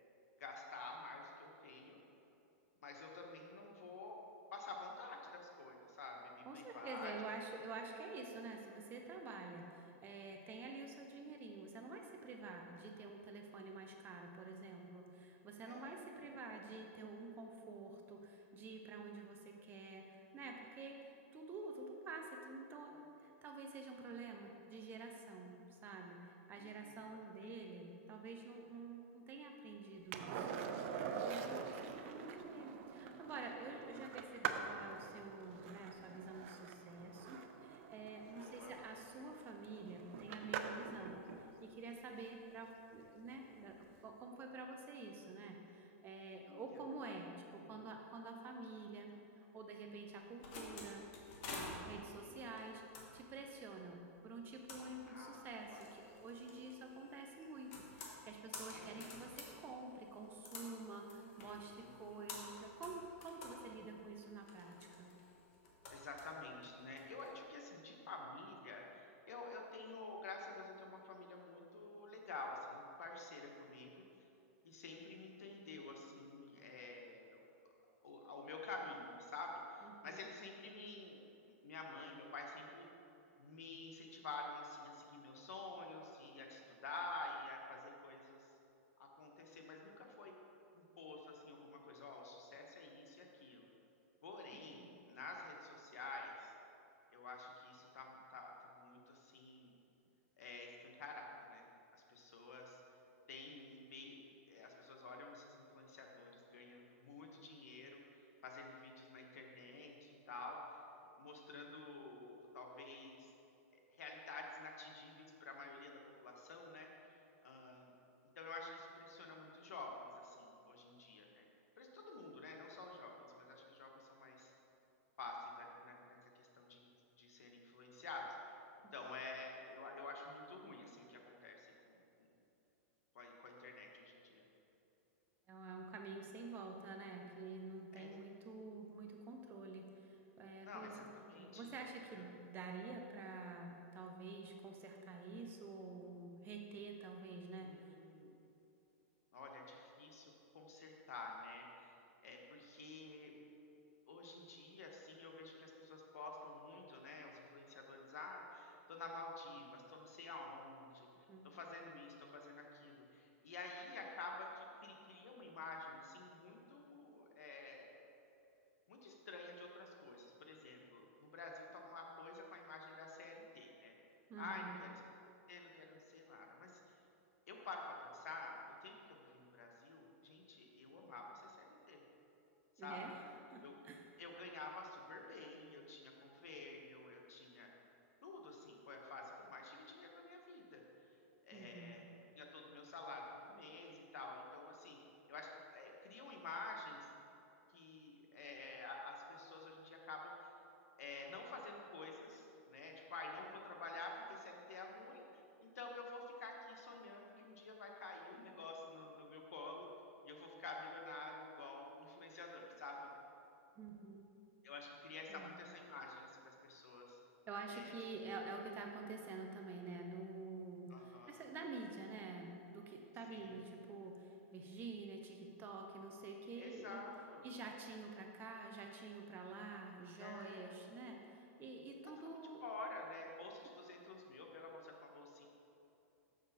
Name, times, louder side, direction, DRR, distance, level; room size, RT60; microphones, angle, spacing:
voice 1, 0.4-2.0 2.8-4.2 4.5-7.1 15.7-16.4 26.6-27.0 31.3-31.9 34.7-35.0 38.4-38.7 46.5-46.8 47.6-47.8 51.9-52.5 55.1-55.8 58.7-59.3 61.8-62.4 65.9-74.0 74.6-77.4 78.0-82.9 83.4-88.5 89.0-90.3 90.7-93.7 94.2-96.5 97.1-99.7 100.4-101.7 102.1-102.8 103.3-104.2 104.5-108.0 108.4-110.8 111.2-113.3 113.9-115.9 116.2-117.9 118.4-121.5 121.8-124.5 125.2-126.9 127.2-128.6 128.9-132.0 133.1-134.4 137.9-138.2 140.6-141.7 142.1-142.2 147.6-148.3 149.3-151.9 152.2-153.4 154.1-161.1 161.4-168.0 168.9-173.9 174.4-175.0 175.5-176.9 177.5-182.0 182.8-183.0 183.6-183.8 184.2-187.7 188.2-190.8 191.4-195.0 195.3-197.1 197.7-200.5 201.0-209.9 210.2-213.0 214.6-217.2 217.7-217.9 218.4-218.5 220.9-221.4 223.3-223.6 226.6-227.5 227.9-228.0 230.2-230.9 232.0-235.5, left 3 dB, 85° left, 1 dB, 1.1 m, -51 dB
voice 2, 6.5-25.6 25.8-30.6 31.1-51.1 51.5-65.1 79.8-80.3 94.5-94.9 128.8-128.9 135.5-141.0 141.4-147.7 161.3-161.5 174.3-174.8 182.8-183.1 183.5-184.1 191.5-192.0 213.8-214.3 215.3-215.5 217.5-227.0 227.4-232.6, right 3 dB, 25° right, 2 dB, 0.8 m, -50 dB
Skateboard, 30.1-41.0 43.5-43.6, right 7 dB, 55° right, 0.5 m, -45 dB
sound 1, 38.2-38.7 39.5-39.6 39.9-41.7 42.2-42.3 42.4-42.5 42.8-43.0, right 3 dB, 90° right, 1.3 m, -55 dB
sound 2, 50.1-67.3, left 3 dB, 55° left, 1.4 m, -53 dB
6.6 x 6.5 x 4.1 m, 2.8 s
hypercardioid pair, 140°, 8 cm